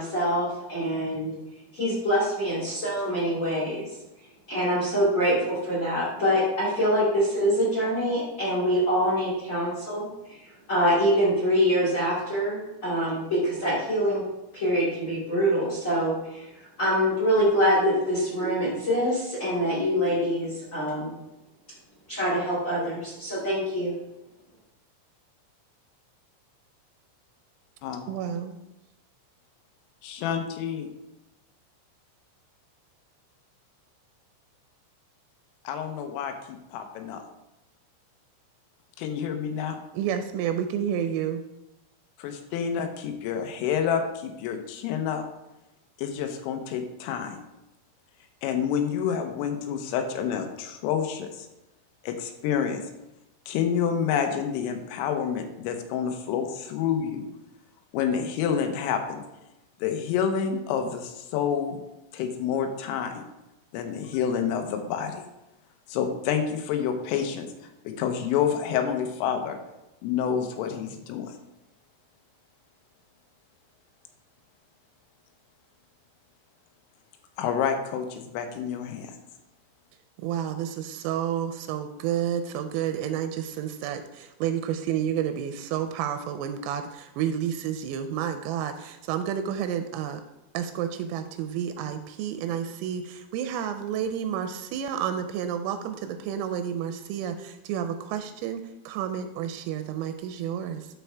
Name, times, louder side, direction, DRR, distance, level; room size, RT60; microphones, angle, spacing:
voice 1, 0.0-1.3 1.7-3.8 4.5-10.4 10.7-14.2 14.5-16.5 16.8-21.2 22.1-23.9, equal, 35° left, -7 dB, 1.2 m, -25 dB
voice 2, 28.1-28.6 39.9-41.4 80.2-90.2 90.5-100.9, right 9 dB, 85° right, 8 dB, 3.2 m, -30 dB
voice 3, 30.0-30.9 35.7-37.2 39.0-39.8 42.2-45.2 46.0-47.4 48.4-51.3 52.0-52.8 53.5-57.3 57.9-59.2 59.8-61.8 62.1-63.3 63.7-65.2 65.9-67.5 67.9-69.6 70.0-71.3 77.4-79.1, left 7 dB, 80° left, 5 dB, 3.3 m, -28 dB
12.5 x 4.6 x 3.4 m, 0.94 s
omnidirectional pair, 6.0 m